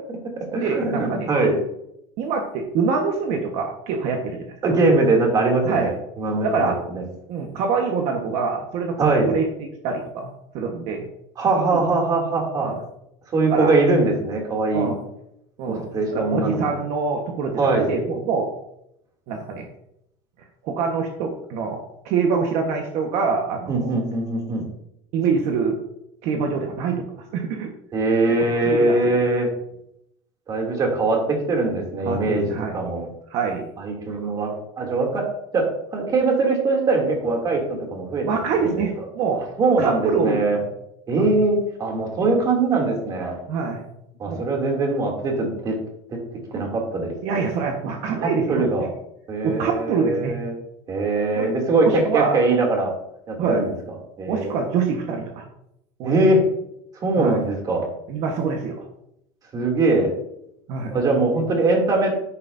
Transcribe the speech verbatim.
で、なんかね、はい、今って、ウマ娘とか結構流行ってるじゃないですか。ゲームでなんかありますね。はい、だから、うん、可愛い女の子がそれのコスプレしてきたりとかするんで。はははははは。そういう子がいるんですね、可愛いコスプレした女の子。おじさんのところじゃなくて、もう、なんですかね、他の人の競馬を知らない人が、イメージする競馬場ではないと思います。へえ。だいぶじゃあ変わってきてるんですね、イメージとかも。はい。アイドルのわ、あ、じゃあ若い、じゃあ競馬する人自体も結構若い人とかも増えてる。若いですね。もう、そうなんですね。ええ、あ、もうそういう感じなんですね。はい。まあ、それは全然もうアップデートで出てきてなかったです。いやいや、それは分かんないですよね。カップルですね。ええ、ですごいキャッキャッキャ言いながらやってるんですか。もしくは女子ふたりとか。ええ、そうなんですか。今そうですよ。すげえ。じゃあもう本当にエンタメ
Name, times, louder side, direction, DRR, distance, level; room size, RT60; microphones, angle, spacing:
voice 1, 0.1-1.6 4.6-5.9 6.2-7.0 9.0-9.3 11.4-12.7 13.3-14.9 15.7-16.6 17.6-17.9 23.7-24.6 27.9-29.5 30.5-32.5 32.7-33.1 33.8-35.2 35.5-35.6 35.9-38.3 38.6-38.8 39.6-40.6 41.1-43.4 44.2-45.8 46.5-47.1 48.2-48.9 49.3-50.5 50.9-52.9 53.3-53.7 54.2-54.6 56.0-56.4 57.0-57.9 59.5-60.1 60.9-62.1, right 3 dB, 30° right, 0 dB, 2.9 m, -21 dB
voice 2, 0.6-1.3 2.2-4.5 5.6-5.9 6.4-6.8 7.3-11.1 11.7-11.8 12.6-12.8 13.5-13.8 14.7-15.0 15.6-18.5 19.3-19.7 20.6-24.0 25.1-25.8 26.2-27.7 28.3-29.2 32.0-32.8 33.3-33.6 38.2-39.4 39.8-40.6 41.2-41.3 42.2-42.3 43.5-43.8 44.3-44.5 47.2-48.7 49.4-50.4 51.3-52.4 53.4-53.6 54.3-55.5 56.0-56.1 57.2-57.4 58.1-58.9 60.7-60.9, right 5 dB, 65° right, 2 dB, 1.4 m, -25 dB
10.5 x 9.9 x 2.7 m, 0.79 s
cardioid pair, 155°, 12 cm